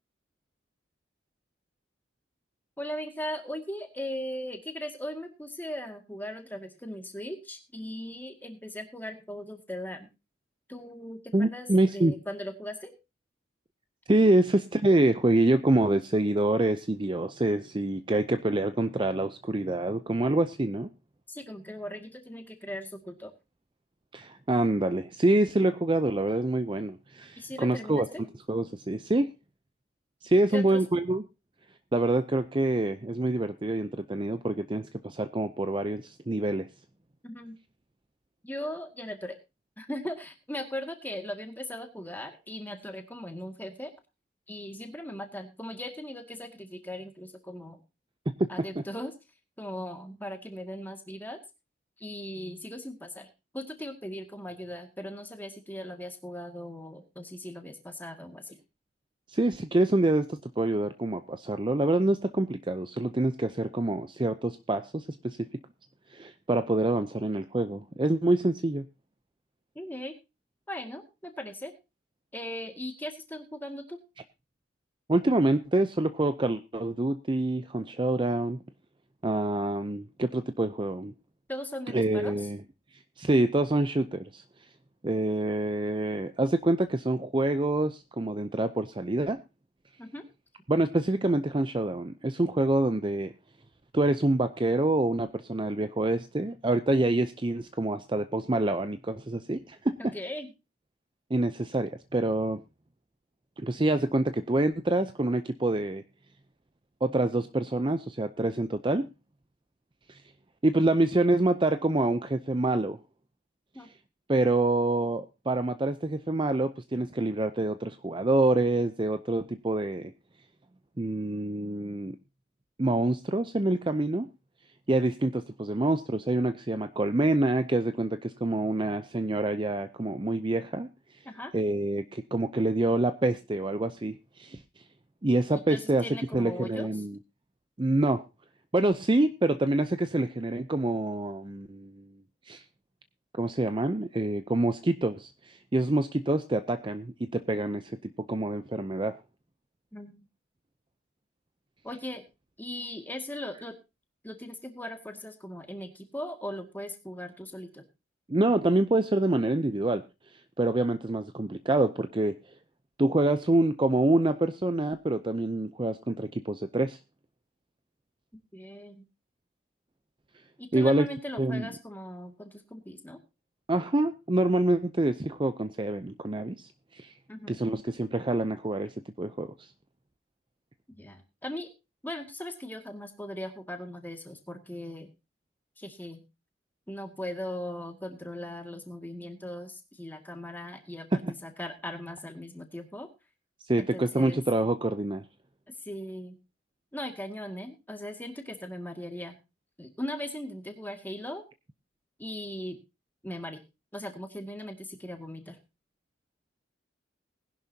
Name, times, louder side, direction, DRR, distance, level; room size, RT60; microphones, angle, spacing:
voice 1, 2.8-10.1 10.7-12.9 21.3-23.3 27.4-28.2 30.5-30.8 37.2-37.6 38.4-39.4 39.8-43.9 44.5-47.8 48.5-49.1 49.6-51.4 52.0-58.6 69.8-70.1 70.7-71.7 72.3-74.0 81.5-82.5 90.0-90.3 100.0-100.5 113.7-113.9 131.3-131.5 135.5-136.9 149.9-150.2 151.8-152.3 152.6-153.7 154.2-157.8 168.5-169.0 170.6-173.2 177.3-177.6 180.9-181.7 182.0-185.1 185.8-186.2 186.9-193.1 193.8-194.4 195.8-196.4 196.9-199.4 199.8-201.4 202.2-202.8 203.2-203.6 203.9-205.6, left 1 dB, 10° left, 5 dB, 2.0 m, -39 dB
voice 2, 11.3-12.1 14.1-20.9 24.1-28.1 28.5-29.3 30.2-31.2 31.9-36.7 48.4-48.5 59.3-65.4 66.1-68.8 75.1-78.6 79.2-81.1 81.9-82.6 83.2-84.4 85.0-89.4 90.7-93.3 93.9-100.0 101.3-102.6 103.6-106.0 107.0-109.1 110.1-110.2 110.6-113.0 114.3-120.1 121.0-122.2 122.8-124.3 124.9-130.9 131.5-134.6 135.2-136.0 136.3-137.2 137.8-138.2 138.7-142.1 142.5-142.6 143.4-149.2 158.3-160.0 160.6-162.3 163.0-167.0 170.7-171.1 171.4-171.7 173.7-177.1 177.5-178.9 179.2-179.7 191.1-191.3 193.7-195.2, right 2 dB, 25° right, 10 dB, 0.6 m, -26 dB
19.5 x 11.0 x 2.8 m, 0.27 s
head